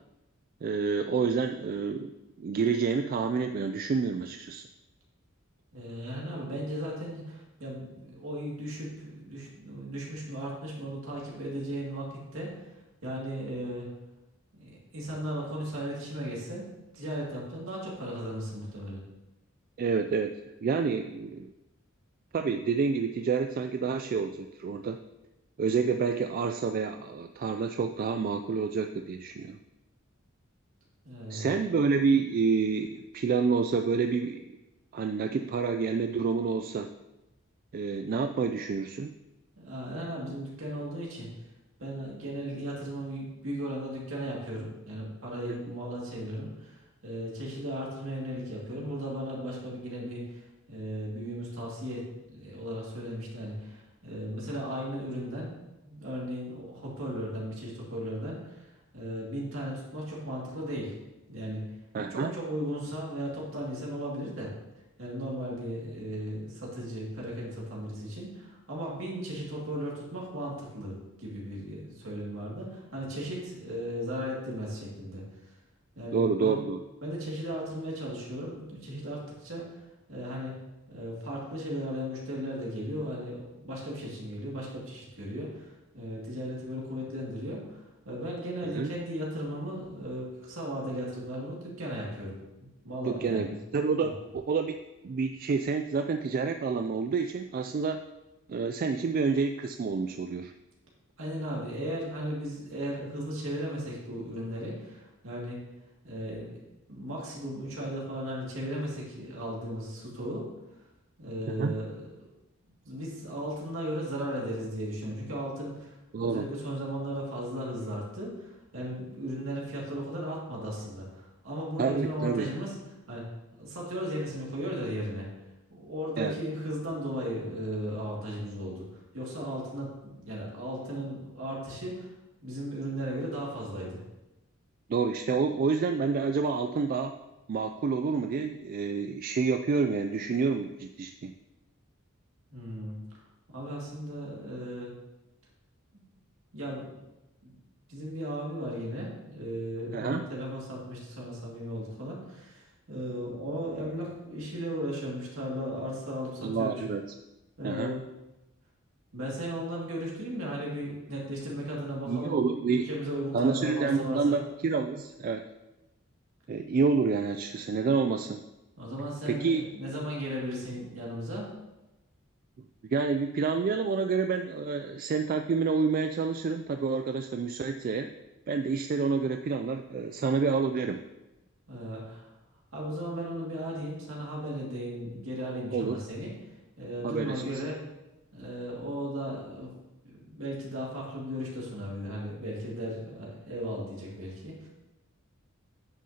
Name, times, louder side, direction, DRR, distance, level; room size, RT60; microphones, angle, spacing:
voice 1, 0.6-2.1 2.4-4.6 19.8-20.3 20.6-21.5 22.3-25.0 25.6-29.6 31.3-34.4 34.9-36.9 37.7-39.1 61.9-62.3 76.1-76.8 88.6-88.9 93.0-93.5 93.7-94.8 95.0-98.0 98.5-100.5 111.5-111.8 116.1-116.4 121.8-122.5 126.2-126.3 134.9-137.1 137.5-141.3 149.9-150.2 156.4-157.0 157.6-158.0 162.1-162.9 163.3-165.4 166.5-168.4 169.3-169.7 172.9-178.1 178.5-181.0 185.7-186.0 187.0-187.6, right 5 dB, 45° right, 6 dB, 0.3 m, -28 dB
voice 2, 5.7-12.5 13.0-13.9 14.5-16.6 16.9-19.0 31.0-31.5 39.6-41.3 41.8-55.5 55.8-61.0 61.3-61.7 62.1-64.5 65.0-70.9 71.2-75.2 76.0-76.6 77.0-79.7 80.1-80.5 80.9-92.4 92.8-93.5 93.9-94.1 101.2-105.6 106.0-110.5 111.2-112.3 112.8-122.7 123.1-123.2 123.6-125.3 125.7-132.1 132.4-134.0 142.5-143.0 143.5-144.9 145.9-146.0 146.5-146.9 147.4-147.5 147.9-156.8 157.6-158.0 159.1-164.4 168.8-171.5 181.7-182.3 182.7-186.3 186.8-187.8 188.3-189.7 190.0-194.7, equal, 70° right, -4 dB, 2.3 m, -36 dB
9.2 x 6.3 x 2.9 m, 0.99 s
head